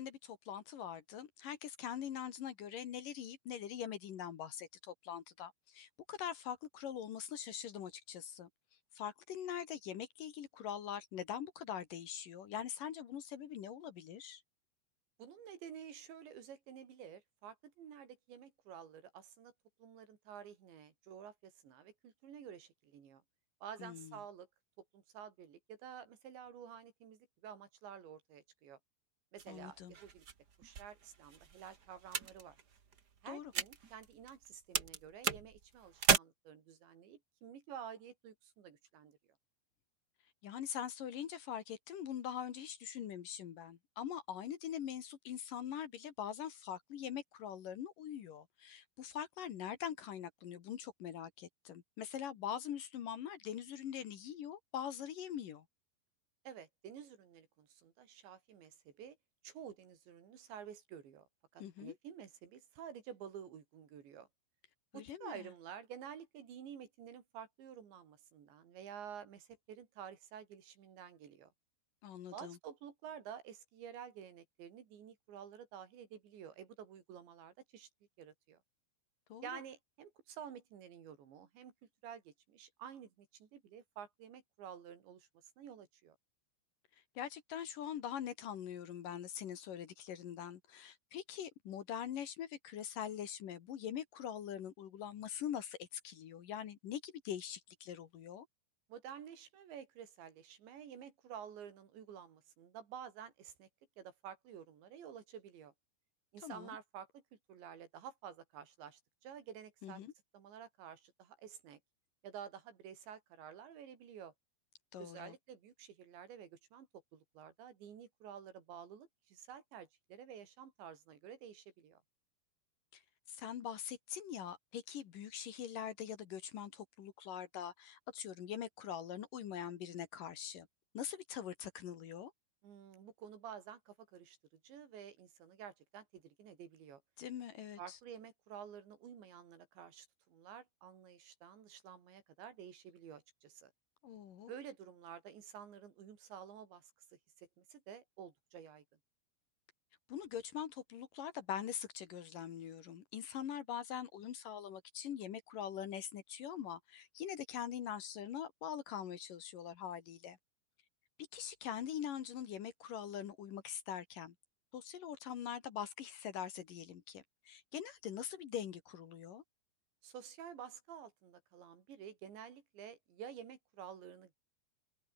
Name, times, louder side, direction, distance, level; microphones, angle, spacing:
voice 1, 0.0-8.5 8.9-14.4 23.8-24.2 29.5-29.9 33.3-33.5 40.4-55.7 61.6-62.0 64.9-65.5 72.0-72.6 79.3-79.6 87.2-98.5 106.4-106.7 109.8-110.1 114.9-115.3 122.9-123.0 123.3-130.7 130.9-132.3 137.2-138.0 144.0-144.5 150.1-160.4 161.3-164.3 164.7-169.4, left 9 dB, 60° left, 2.8 m, -43 dB
voice 2, 15.2-19.5 19.8-23.2 23.6-24.5 24.8-28.8 29.3-30.3 30.6-32.6 33.2-39.2 56.5-59.2 59.4-61.3 61.5-64.3 64.9-71.5 72.3-77.9 78.2-78.6 79.4-81.7 82.0-85.3 85.6-86.2 98.9-103.7 104.0-105.7 106.3-107.2 107.5-110.0 110.3-111.8 112.2-114.3 115.0-122.0 132.6-137.0 137.8-143.7 144.5-148.8 170.0-174.4, right 8 dB, 90° right, 5.6 m, -51 dB
sound 1, 29.4-34.5 34.7-36.2, right 6 dB, 75° right, 0.9 m, -36 dB
omnidirectional pair, 5.0 m